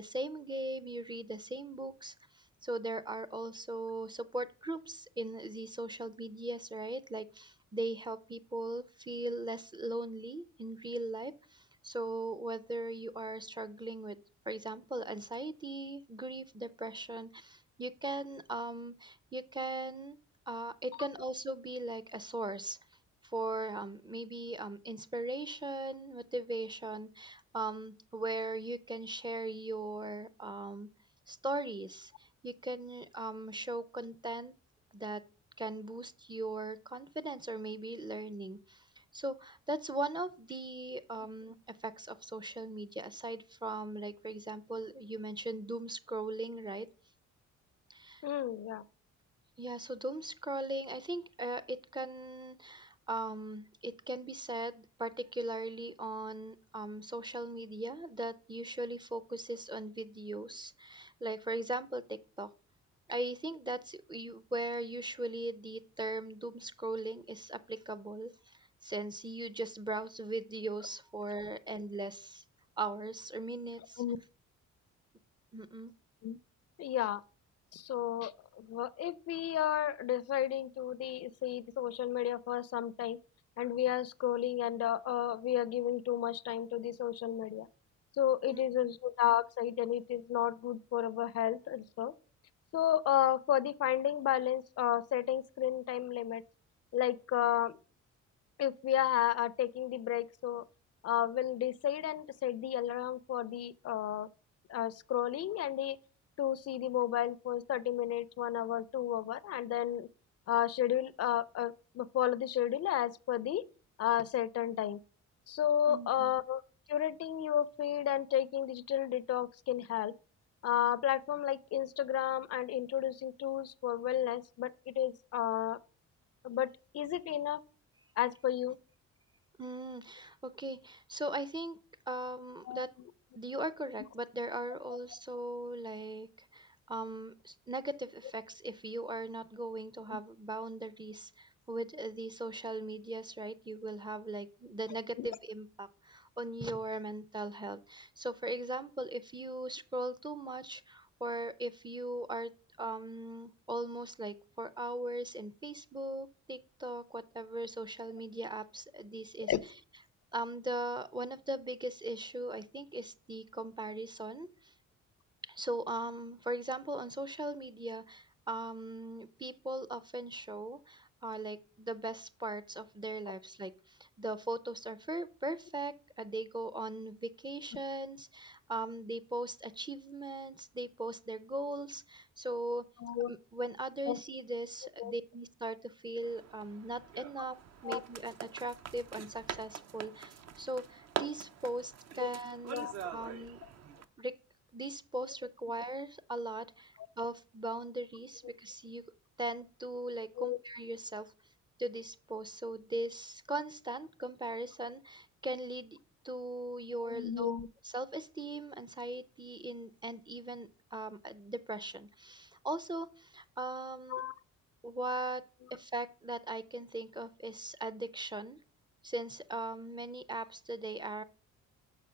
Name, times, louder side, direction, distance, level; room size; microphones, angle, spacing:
voice 1, 0.0-14.2 14.5-20.2 20.5-22.8 23.2-30.9 31.3-34.5 34.9-35.2 35.6-46.9 47.9-48.3 49.6-62.5 63.1-72.4 72.8-74.0 75.5-75.9 88.5-88.9 115.9-116.3 129.6-131.8 132.1-132.9 133.4-152.5 152.8-159.5 160.3-164.7 165.4-182.9 183.3-187.5 187.8-193.6 194.2-194.3 194.7-199.0 199.4-201.3 201.8-206.0 206.2-207.6 207.8-214.2 214.8-215.4 215.7-218.6 219.0-221.2, right 2 dB, 15° right, 0.5 m, -39 dB
voice 2, 48.2-48.8 74.0-74.2 76.2-76.4 76.8-77.2 77.7-83.2 83.6-87.7 88.2-92.1 92.7-96.4 96.9-97.8 98.6-100.6 101.0-104.3 104.7-106.0 106.4-110.1 110.5-113.6 114.0-115.0 115.5-116.6 116.9-120.1 120.6-125.8 126.4-126.7 126.9-127.6 128.2-128.8 132.7-132.9 145.2-145.3 159.5-159.6 183.0-183.3 184.1-184.2 185.0-185.1 187.8-188.0 192.2-192.3 192.7-192.9 200.4-200.6 207.1-207.7 214.1-214.3, left 11 dB, 55° left, 0.4 m, -32 dB
sound 1, 186.2-194.0, right 9 dB, 60° right, 0.7 m, -44 dB
6.5 x 4.9 x 5.6 m
cardioid pair, 90°, 30 cm